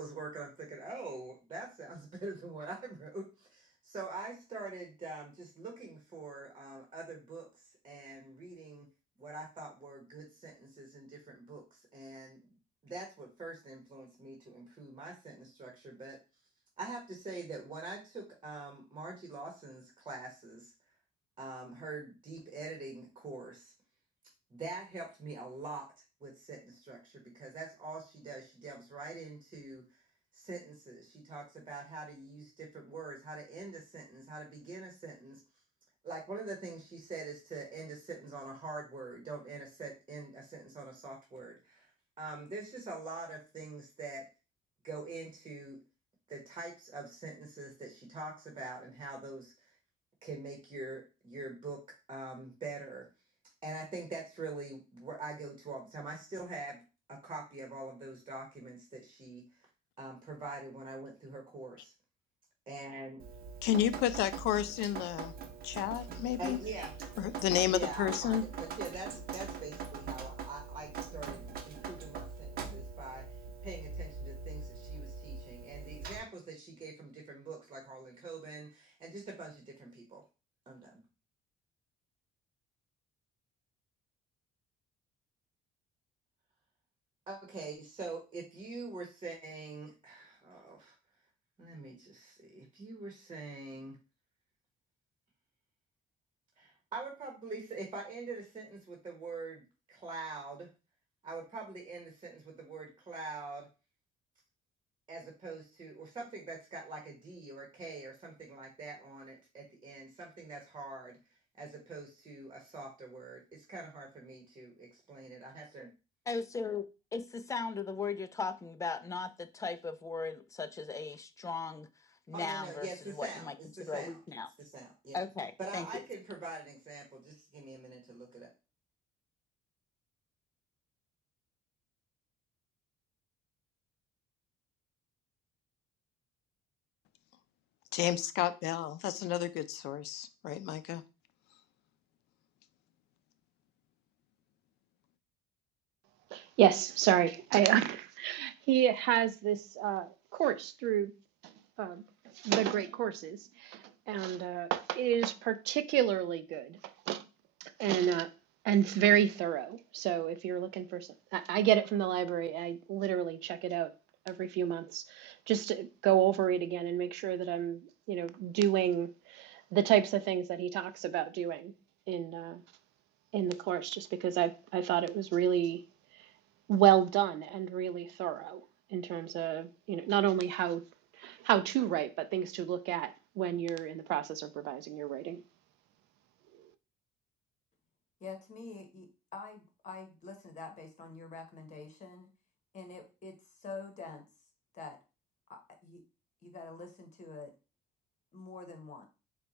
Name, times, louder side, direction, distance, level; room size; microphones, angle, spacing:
voice 1, 0.0-7.5 7.8-8.9 9.2-12.6 12.8-16.2 16.8-20.7 21.4-23.7 24.5-25.9 26.2-30.0 30.3-35.4 36.0-41.9 42.2-44.3 44.8-45.8 46.3-49.8 50.2-51.8 52.1-53.1 53.6-56.8 57.1-59.7 60.0-61.9 62.7-63.2 66.4-66.9 67.3-67.4 67.7-73.3 73.6-80.2 80.7-81.0 87.3-90.9 91.6-94.0 96.6-99.6 99.9-100.7 101.2-103.7 105.1-111.2 111.6-115.9 122.3-123.5 123.8-124.2 124.7-125.2 125.6-128.5, right 3 dB, 30° right, 1.2 m, -45 dB
Drip, 63.2-76.2, right 5 dB, 60° right, 0.7 m, -43 dB
voice 2, 63.6-65.3 65.6-66.6 67.2-68.4 137.9-141.0, left 12 dB, 80° left, 0.4 m, -32 dB
voice 3, 116.3-124.5 125.1-126.0, left 4 dB, 20° left, 0.4 m, -38 dB
voice 4, 146.3-151.1 151.8-152.0 152.4-156.8 157.1-157.2 157.6-158.3 158.6-163.9 164.3-167.8 168.1-171.7 172.1-172.6 173.3-175.8 176.7-178.6 178.9-180.8 181.2-185.4, right 11 dB, 85° right, 0.4 m, -30 dB
voice 5, 188.2-192.3 192.7-194.2 194.7-195.0 195.5-196.0 196.4-197.5 198.3-199.0, left 4 dB, 45° left, 1.1 m, -47 dB
4.4 x 2.3 x 4.0 m
cardioid pair, 110°, 17 cm